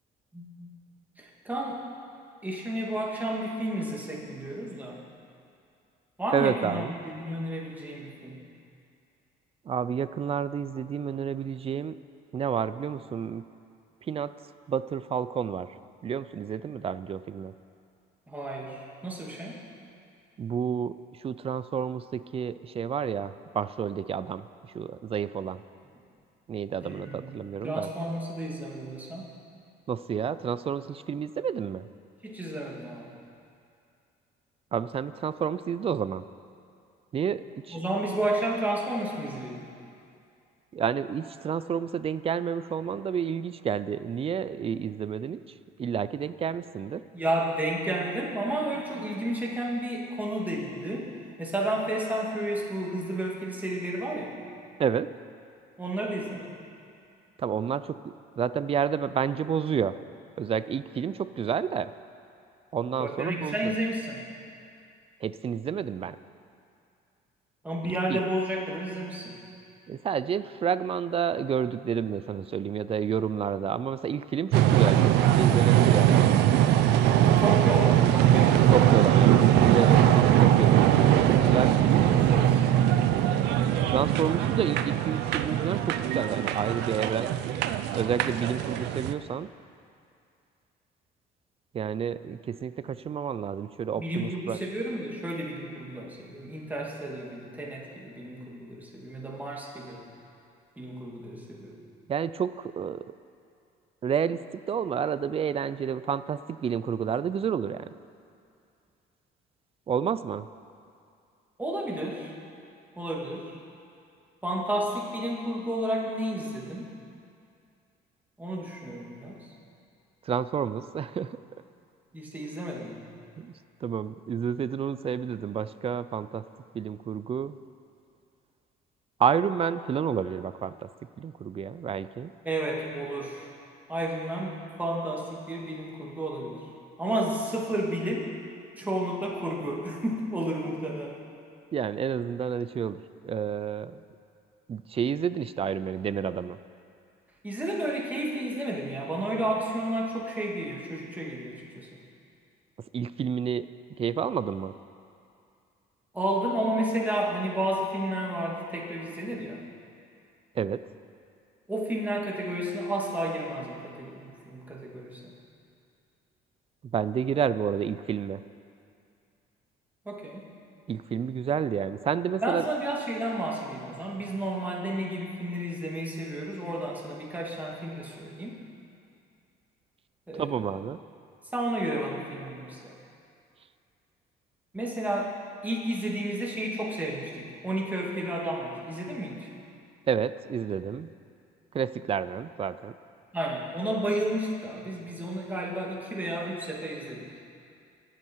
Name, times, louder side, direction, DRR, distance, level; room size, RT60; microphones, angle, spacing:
voice 1, 0.3-0.7 1.2-1.8 2.4-5.0 6.2-8.4 18.3-19.6 26.8-27.3 27.6-29.3 32.2-33.1 37.7-39.6 47.1-51.1 51.4-54.4 55.8-56.6 63.0-64.2 67.6-69.4 77.1-78.8 81.7-82.6 94.0-100.0 100.8-101.8 111.6-112.3 113.0-113.6 114.4-116.9 118.4-119.5 122.1-123.0 132.4-133.5 133.9-136.6 137.0-138.3 138.8-141.2 147.4-151.9 156.1-159.6 161.7-165.3 170.1-170.5 172.4-178.6 180.3-180.5 181.5-182.9 184.7-185.3 185.6-189.5 193.3-197.3, right 1 dB, 10° right, -3 dB, 2.3 m, -32 dB
voice 2, 6.3-6.9 9.7-11.9 12.3-13.5 14.1-14.3 14.7-15.8 16.0-17.5 20.4-24.5 24.7-25.6 26.5-27.9 29.9-31.9 34.7-36.3 37.1-37.8 40.7-45.4 45.8-47.0 54.8-55.1 57.4-60.0 60.4-61.9 62.7-63.7 65.2-66.2 68.1-68.2 69.9-76.3 78.7-81.0 81.3-82.1 83.9-87.3 87.9-89.5 91.7-94.6 102.1-103.0 104.0-107.9 109.9-110.5 120.2-121.4 123.4-123.5 123.8-126.5 126.7-127.6 129.2-130.9 131.2-132.3 141.7-144.0 144.7-146.6 152.9-153.7 154.0-154.7 160.5-160.8 166.9-168.4 170.9-172.7 180.3-181.0 190.1-191.1 191.7-192.9, right 7 dB, 35° right, 15 dB, 0.4 m, -30 dB
sound 1, 74.5-89.1, right 11 dB, 85° right, 0.6 m, -21 dB
24.0 x 8.8 x 4.7 m, 2.4 s
cardioid pair, 110°, 17 cm